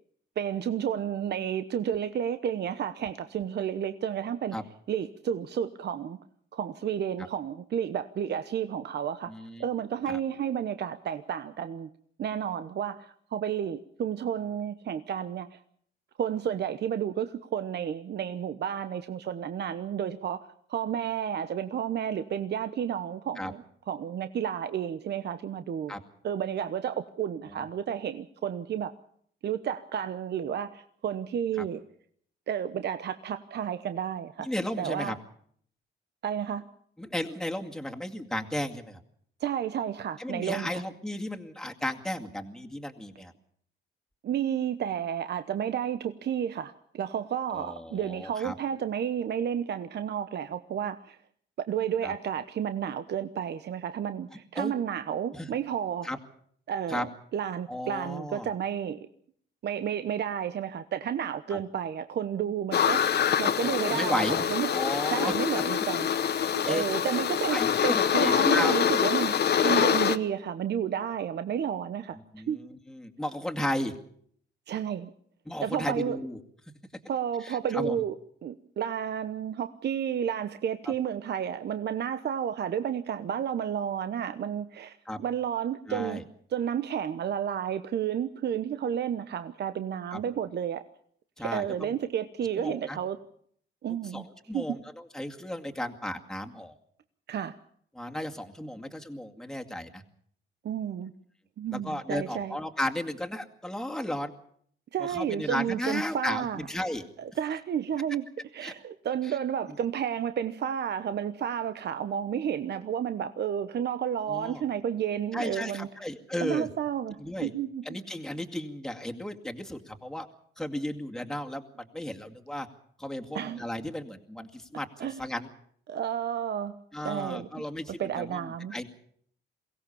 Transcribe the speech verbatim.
เป็นชุมชนในชุมชนเล็กๆอะไรอย่างเงี้ยค่ะแข่งกับชุมชนเล็กๆจนกระทั่งเป็นลีกสูงสุดของของสวีเดนของลีกแบบลีกอาชีพของเขาอะค่ะเออมันก็ให้ให้บรรยากาศแตกต่างกันแน่นอนเพราะว่าพอเป็นลีกชุมชนแข่งกันเนี่ยคนส่วนใหญ่ที่มาดูก็คือคนในในหมู่บ้านในชุมชนนั้นๆโดยเฉพาะพ่อแม่อาจจะเป็นพ่อแม่หรือเป็นญาติพี่น้องของของนักกีฬาเองใช่ไหมคะที่มาดูเออบรรยากาศก็จะอบอุ่นนะคะมันก็จะเห็นคนที่แบบรู้จักกันหรือว่าคนที่เออบรรดาทักทักทายกันได้ค่ะในร่มใช่ไหมครับอะไรนะคะในในร่มใช่ไหมครับไม่อยู่กลางแจ้งใช่ไหมครับใช่ใช่ค่ะในมีไอซ์ฮอกกี้ที่มันกลางแจ้งเหมือนกันนี่ที่นั่นมีไหมครับมีแต่อาจจะไม่ได้ทุกที่ค่ะแล้วเขาก็เดี๋ยวนี้เขาแทบจะไม่ไม่เล่นกันข้างนอกแล้วเพราะว่าด้วยด้วยอากาศที่มันหนาวเกินไปใช่ไหมคะถ้ามันถ้ามันหนาวไม่พอเอ่อลานลานก็จะไม่ไม่ไม่ไม่ได้ใช่ไหมคะแต่ถ้าหนาวเกินไปอ่ะคนดูมันก็มันก็ดูไม่ได้ไม่ไหวใช่ไม่เหมือนกันเออแต่มันก็เป็นเป็นมันดีอะค่ะมันอยู่ได้อะมันไม่ร้อนนะคะเหมาะกับคนไทยใช่เหมาะกับคนไทยไปดูพอพอไปดูลานฮอกกี้ลานสเก็ตที่เมืองไทยอ่ะมันมันน่าเศร้าอะค่ะด้วยบรรยากาศบ้านเรามันร้อนอ่ะมันมันร้อนจนจนน้ำแข็งมันละลายพื้นพื้นที่เขาเล่นนะคะมันกลายเป็นน้ำไปหมดเลยอ่ะใช่เล่นสเก็ตทีก็เห็นแต่เขาสองชั่วโมงก็ต้องใช้เครื่องในการปาดน้ำออกค่ะว่าน่าจะสองชั่วโมงไม่ก็ชั่วโมงไม่แน่ใจนะอืมแล้วก็เดินออกนอกร้านนิดนึงก็น่าก็ร้อนร้อนพอเข้าไปในร้านก็หนาวหนาวเป็นไข้ใช่ใช่จนจนแบบกำแพงมันเป็นฝ้าค่ะมันฝ้ามันขาวมองไม่เห็นนะเพราะว่ามันแบบเออข้างนอกก็ร้อนข้างในก็เย็นใช่ใช่ครับใช่เออเศร้าด้วยอันนี้จริงอันนี้จริงอยากเห็นด้วยอย่างที่สุดครับเพราะว่าเคยไปยืนอยู่ด้านนอกแล้วมันไม่เห็นเรานึกว่าเขาไปพ่นอะไรที่เป็นเหมือนวันคริสต์มาสซะงั้นเออเราไม่คิดเป็นไอ้น้ำ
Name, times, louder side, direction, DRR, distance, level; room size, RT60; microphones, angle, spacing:
voice 1, 0.4-4.6 4.9-6.2 6.5-9.3 9.6-11.9 12.2-15.6 16.2-23.6 23.9-25.9 26.2-28.9 29.4-31.8 32.5-34.5 34.8-35.1 36.2-36.6 39.4-40.8 44.2-51.2 51.6-56.1 56.7-59.0 59.6-63.0 63.4-64.7 65.0-66.1 66.5-69.3 69.6-72.2 72.5-72.6 74.7-75.1 75.6-76.2 77.1-78.1 78.4-86.2 86.5-90.8 91.4-93.2 93.8-94.2 94.5-94.6 97.3-97.5 100.6-101.1 101.6-102.6 104.9-106.7 107.2-108.3 108.5-115.9 116.4-117.8 123.3-123.6 125.0-125.2 125.9-126.7 127.0-127.5 128.0-128.7, right 9 dB, 60° right, 10 dB, 1.0 m, -31 dB
voice 2, 9.3-9.6 10.1-10.2 23.4-23.5 25.9-26.0 27.5-27.7 31.6-31.7 34.4-35.2 37.0-39.0 40.2-43.3 47.5-48.5 52.0-52.1 54.5-54.7 55.3-55.5 56.0-56.2 56.9-57.1 57.7-58.5 61.5-61.6 63.9-64.4 64.7-65.3 66.6-66.8 67.5-68.8 72.1-74.0 75.5-76.4 77.4-78.0 80.9-81.0 85.1-85.2 85.9-86.2 90.1-90.2 91.4-91.9 92.6-93.0 94.0-96.8 97.9-100.0 101.7-104.3 105.1-107.0 108.6-108.7 109.3-109.4 114.3-114.6 115.3-116.7 117.2-117.5 117.9-120.3 120.6-122.7 123.0-125.5 126.9-128.9, left 1 dB, 5° left, 3 dB, 2.3 m, -34 dB
sound 1, 62.7-70.2, left 8 dB, 55° left, 1.2 m, -25 dB
22.5 x 17.0 x 7.2 m, 0.62 s
cardioid pair, 90°, 20 cm